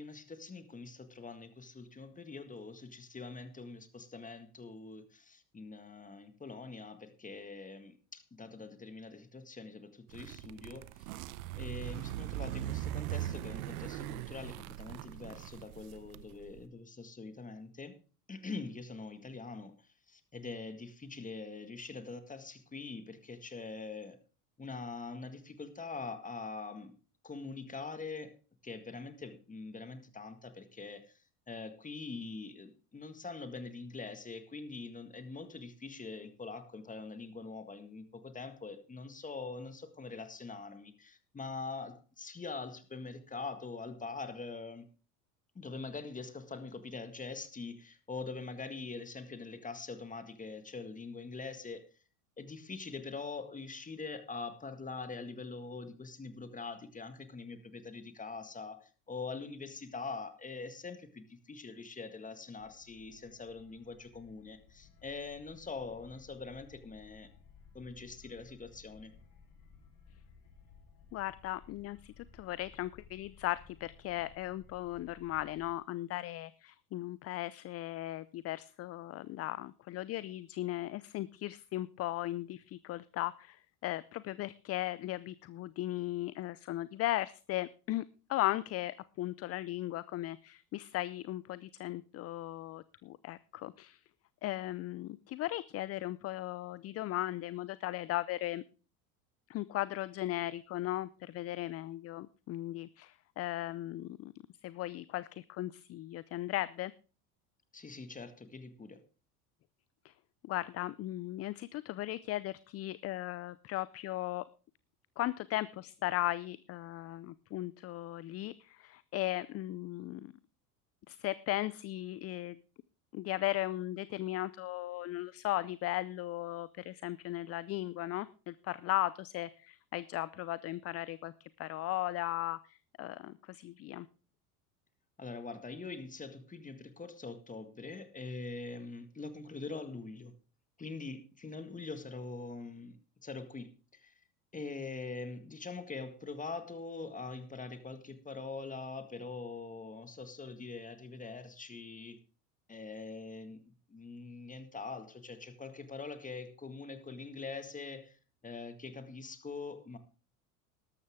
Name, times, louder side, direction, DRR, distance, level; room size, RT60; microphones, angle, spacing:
voice 1, 0.0-10.9 11.6-18.0 18.3-19.7 20.1-24.2 24.6-26.9 27.2-28.4 28.6-31.1 31.5-44.8 45.6-51.8 52.4-67.3 67.7-69.1 107.7-109.0 135.2-140.3 140.8-143.0 143.2-144.1 144.5-152.2 152.7-153.6 153.9-158.2 158.4-160.0, left 4 dB, 15° left, 10 dB, 1.8 m, -44 dB
sound 1, 10.1-16.6, right 13 dB, 70° right, 0.8 m, -40 dB
sound 2, 62.6-75.7, left 5 dB, 50° left, 3.8 m, -59 dB
voice 2, 71.1-88.0 88.3-94.0 94.4-98.6 99.5-104.3 104.6-106.9 110.0-110.1 110.4-114.4 115.2-120.3 121.1-122.6 123.1-134.1, left 16 dB, 35° left, 18 dB, 0.5 m, -37 dB
12.5 x 12.5 x 3.6 m, 0.36 s
hypercardioid pair, 85°, 45 cm